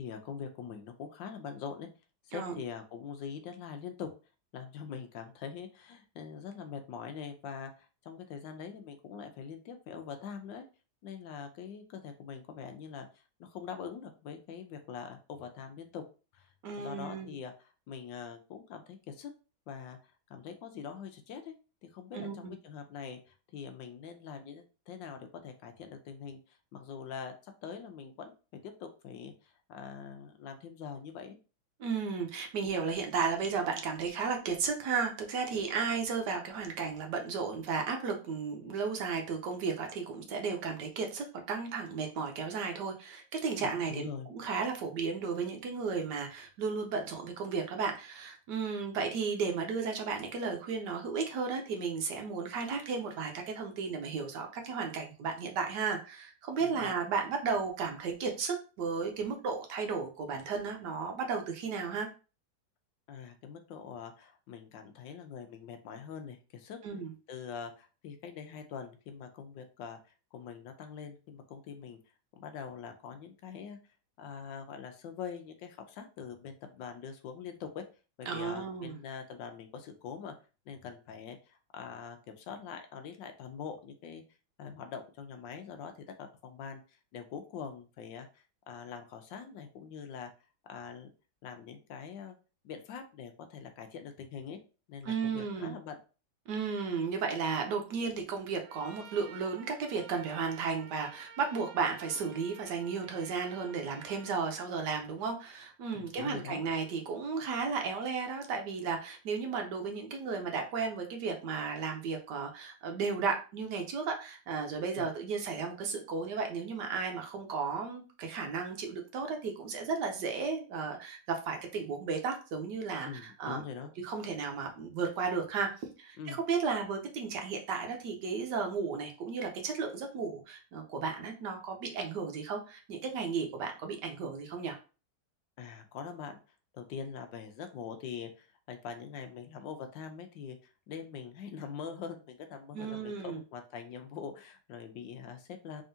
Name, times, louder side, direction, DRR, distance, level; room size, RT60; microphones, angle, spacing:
voice 1, 0.0-1.9 2.2-4.1 4.5-10.6 11.0-16.0 16.3-16.5 16.8-19.3 19.7-21.5 21.8-28.3 28.6-31.4 43.6-44.3 56.6-56.9 63.1-66.8 67.3-70.0 70.3-72.0 72.4-73.8 74.2-77.8 78.2-80.3 80.7-84.2 84.6-85.9 86.2-90.3 90.7-91.1 91.4-92.4 92.6-94.6 94.9-96.0 105.9-106.6 115.0-115.1 123.0-123.9 126.2-126.4 135.6-136.4 136.7-145.8, left 7 dB, 75° left, 6 dB, 1.3 m, -44 dB
voice 2, 16.6-17.3 22.1-22.5 31.8-44.1 44.3-62.1 66.8-67.1 78.3-79.0 95.0-95.7 96.5-123.6 124.0-125.7 126.0-134.8 142.7-143.4, right 5 dB, 70° right, 3 dB, 1.2 m, -34 dB
Trumpet, 98.6-104.3, right 7 dB, 85° right, 1.4 m, -52 dB
3.7 x 3.5 x 2.6 m, 0.34 s
omnidirectional pair, 2.1 m